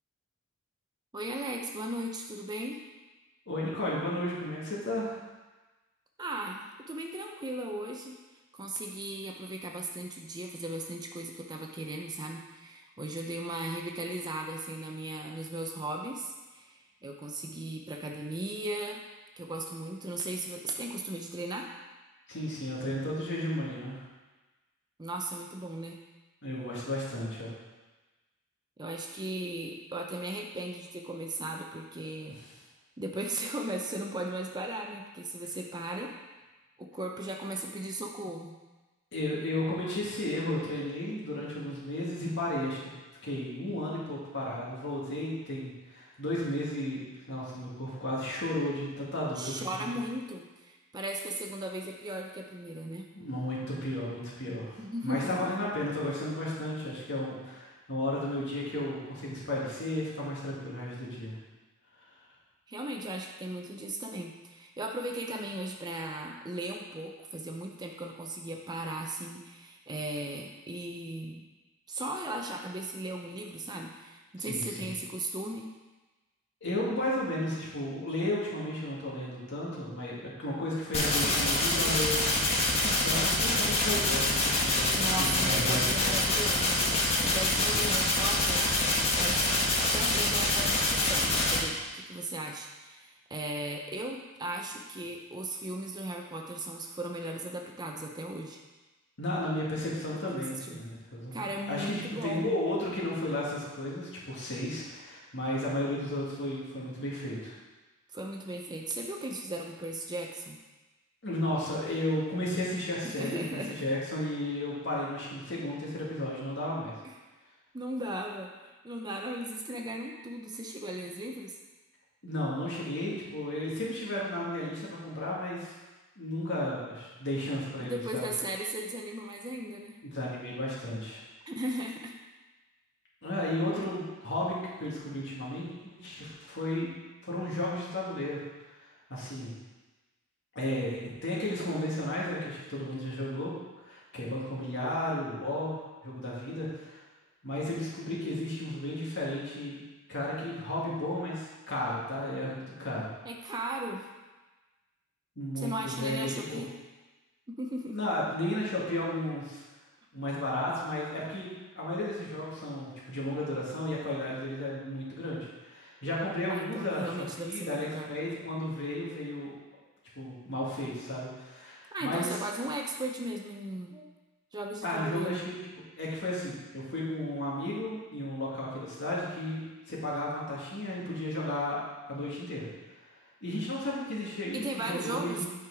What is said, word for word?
Oi, Alex, boa noite, tudo bem? Oi, Nicole, boa noite, como é que você tá? Ah, eu tô bem tranquila hoje. Consegui aproveitar bastante o dia, fazer bastante coisa que eu tava querendo, sabe? Hoje eu dei uma revitalizada assim na minha, nos meus hobbies. Eu consegui ir pra academia, que eu gosto muito. Não sei se você tem costume de treinar. Sim, sim, eu treino todo dia de manhã. Nossa, muito bom, né? Eu gosto bastante, ó. Eu acho que eu até me arrependo de ter começado, porque depois que você começa, você não pode mais parar, né? Porque se você para, o corpo já começa a pedir socorro. Eu, eu cometi esse erro, eu treinei durante alguns meses e parei. Acho que fiquei um ano e pouco parado. Voltei, tem dois meses e, nossa, meu corpo quase chorou de tanta dor que eu Chora senti. muito. Parece que a segunda vez é pior do que a primeira, né? Muito pior, muito pior. Mas tá valendo a pena, tô gostando bastante. Acho que é um- uma hora do meu dia que eu consigo espairecer e ficar mais tranquilo no resto do dia. Realmente, eu acho que tem muito disso também. Eu aproveitei também hoje para ler um pouco. Fazia muito tempo que eu não conseguia parar assim, é, e só relaxar a cabeça e ler um livro, sabe? Não sei se Sim, você tem esse sim. costume. Eu, mais ou menos, tipo, ler ultimamente eu não tô lendo tanto, mas é que uma coisa que foi realmente na minha vida é estudar, principalmente Harry Potter. Nossa, Harry Potter é maravilhoso. Eu gosto de ler Harry Potter. Eu acho que até mesmo uma forma de sangue, sabe? O que que você acha? É, eu acho que os filmes do Harry Potter são os que foram melhores adaptados até hoje. Na, na minha percepção Você também, assim, assistiu? né? Eu Cara, não- é Acho que muito tipo, tem um ou bom. outro que não foi lá essas coisas, tipo seis, mas a maioria dos outros foi, foi muito bem feito. Foi muito bem feito. Você viu o que eles fizeram com o Percy Jackson? Nossa, eu comecei a assistir a série do Percy Jackson e eu parei, acho que no segundo, terceiro episódio, não dava mais. Não dava. Não dava, eles estragaram tudo. Você chegou a ler os livros? Não, não cheguei, tipo, eles sempre estiveram na minha lista pra comprar, mas nunca dei chance pra eles, Depois da sabe? série você desanima mais ainda, né? Desanimei bastante. Ah, e outro hobby que eu descobri ultimamente foi, foram os jogos de tabuleiro. Assim, é, tem aqueles convencionais, né, que acho que todo mundo já jogou, que é Banco Imobiliário, War, Jogo da Vida, mas eu descobri que existe uns bem diferente. Cara, que hobby bom, mas caro, tá? É muito caro. É caro. Você não Muito, acha nem na é tipo. Shopee? Na, nem na Shopee alguns mais baratos, mas é porque a maioria desses jogos são tipo de longa duração e a qualidade deles é muito grande. Já comprei Ah, alguns então da realmente deve Shopee, ser da bem caro. AliExpress, e quando veio, veio tipo mal feito, sabe? Ah, então você é quase Mas um expert mesmo em jogos de ah, o jogo eu tabuleiro. achei tipo, é que foi assim, eu fui com um amigo em um local aqui da cidade que você pagava uma taxinha e podia jogar a noite inteira. E a gente não sabe que existia E tem vários jogos? jogos.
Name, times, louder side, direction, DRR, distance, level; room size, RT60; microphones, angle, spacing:
voice 1, 1.1-2.8 6.2-6.6 6.9-8.1 8.5-19.0 19.4-21.7 25.0-26.0 28.8-32.4 33.0-36.1 36.8-38.6 49.4-53.1 54.8-55.5 62.7-71.5 71.9-75.7 84.9-88.7 89.1-89.6 89.9-98.6 100.3-100.4 100.6-100.8 101.3-102.6 108.1-110.6 113.0-113.8 117.0-117.1 117.7-121.6 127.8-130.0 131.5-132.1 153.2-154.0 155.6-156.7 157.5-158.0 166.5-168.1 171.9-174.1 174.5-175.4 184.5-185.5, right 1 dB, 20° right, 2 dB, 0.6 m, -37 dB
voice 2, 3.5-5.2 22.3-24.0 26.4-27.5 32.3-32.4 39.1-42.9 43.2-47.0 47.3-49.9 53.1-61.4 74.4-74.9 76.6-82.2 82.6-85.1 85.4-86.2 87.7-87.8 99.2-107.5 111.2-116.9 122.2-125.7 126.2-128.3 130.0-131.2 133.2-136.9 137.2-138.4 139.1-139.5 140.5-143.5 143.8-147.0 147.4-149.8 150.1-153.1 155.4-156.6 157.9-159.6 160.1-161.5 161.7-169.5 170.2-172.4 174.8-175.6 176.0-181.8 182.1-182.7 183.4-185.5, left 1 dB, 60° left, -5 dB, 2.2 m, -34 dB
sound 1, 80.9-91.6, left 2 dB, 30° left, 1.4 m, -26 dB
8.7 x 4.9 x 4.8 m, 1.2 s
head